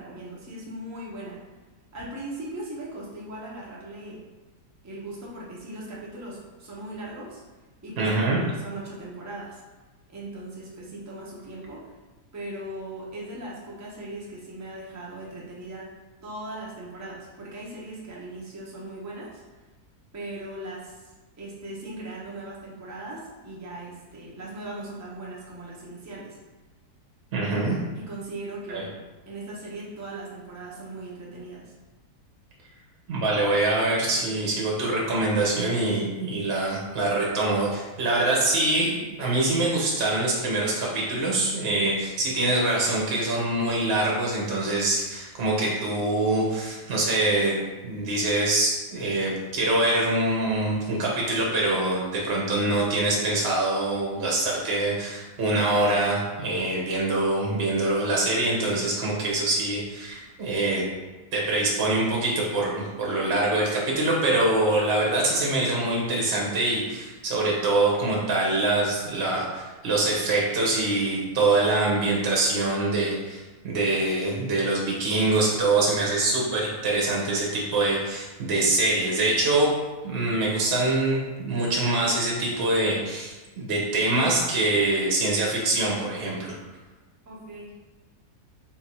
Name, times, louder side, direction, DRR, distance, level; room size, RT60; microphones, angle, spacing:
voice 1, 0.0-1.4 1.9-4.2 4.8-7.4 7.8-9.6 10.1-11.9 12.3-15.9 16.2-19.4 20.1-26.4 27.9-29.0 29.3-31.7 76.2-76.5 87.2-87.7, right 2 dB, 25° right, -5 dB, 0.3 m, -39 dB
voice 2, 8.0-8.4 27.3-27.8 28.7-28.8 33.1-47.6 47.8-60.9 61.3-79.7 80.0-86.5, right 2 dB, 45° right, -3 dB, 0.9 m, -24 dB
3.9 x 2.6 x 4.5 m, 1.2 s
omnidirectional pair, 1.8 m